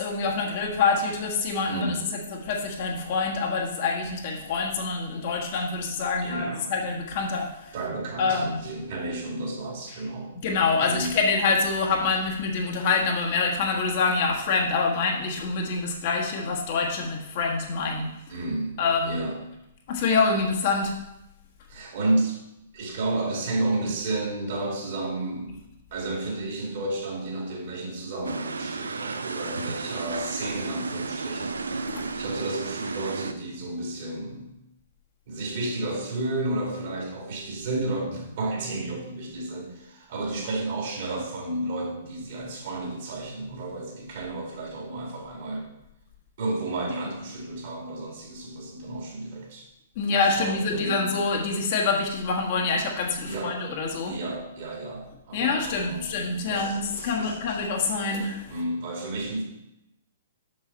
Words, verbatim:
irgendwie auf einer Grillparty, triffst jemanden, dann ist es jetzt plötzlich dein Freund, aber das ist eigentlich nicht dein Freund, sondern in Deutschland würdest du sagen, ja, das ist halt ein Bekannter. Dein Bekannter, ähm, den kenne ich und das war's, genau. Genau, also ich kenne den halt so, habe mal mich mit dem unterhalten, aber Amerikaner würde sagen, ja, Friend, aber meint nicht unbedingt das Gleiche, was Deutsche mit Friend meinen. Mhm. Ähm, ja. Das finde ich auch irgendwie interessant. Und ich glaube, es hängt auch ein bisschen damit zusammen, also empfinde ich in Deutschland, je nachdem welchen Zusammenhang oder in welcher Szene in Anführungsstrichen. Ich habe so das Gefühl, Leute, die so ein bisschen sich wichtiger fühlen oder vielleicht auch wichtig sind oder bei zehn wichtig sind, aber die sprechen auch schneller von Leuten, die sie als Freunde bezeichnen oder weil sie die kennen, aber vielleicht auch nur einfach einmal irgendwo mal die Hand geschüttelt haben oder sonstiges und das sind dann auch schon direkt. Ja, stimmt, die, die dann so, die sich selber wichtig machen wollen, ja, ich habe ganz viele Freunde ja. oder so. Ja, ja, ja. Aber ja, stimmt, stimmt, ja, das kann, kann durchaus sein. Weil für mich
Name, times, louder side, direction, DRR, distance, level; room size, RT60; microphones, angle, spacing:
voice 1, 0.0-7.9 8.2-8.7 9.9-10.1 10.4-18.1 18.8-19.2 19.9-20.9 31.9-32.1 49.9-54.2 55.3-58.6, left 4 dB, 45° left, 0 dB, 1.3 m, -26 dB
voice 2, 1.7-2.1 6.2-6.7 7.7-10.3 10.8-11.2 18.3-18.8 19.0-19.4 21.7-22.4 22.7-25.6 25.9-31.9 32.1-34.5 35.3-45.6 46.4-49.7 50.4-51.1 53.2-53.6 54.0-56.1 56.5-57.6 58.5-59.4, right 2 dB, 50° right, -1 dB, 2.3 m, -32 dB
sound 1, 28.2-33.3, right 4 dB, 70° right, 0.5 m, -33 dB
6.4 x 6.2 x 4.3 m, 0.86 s
figure-of-eight pair, 115°, 0 cm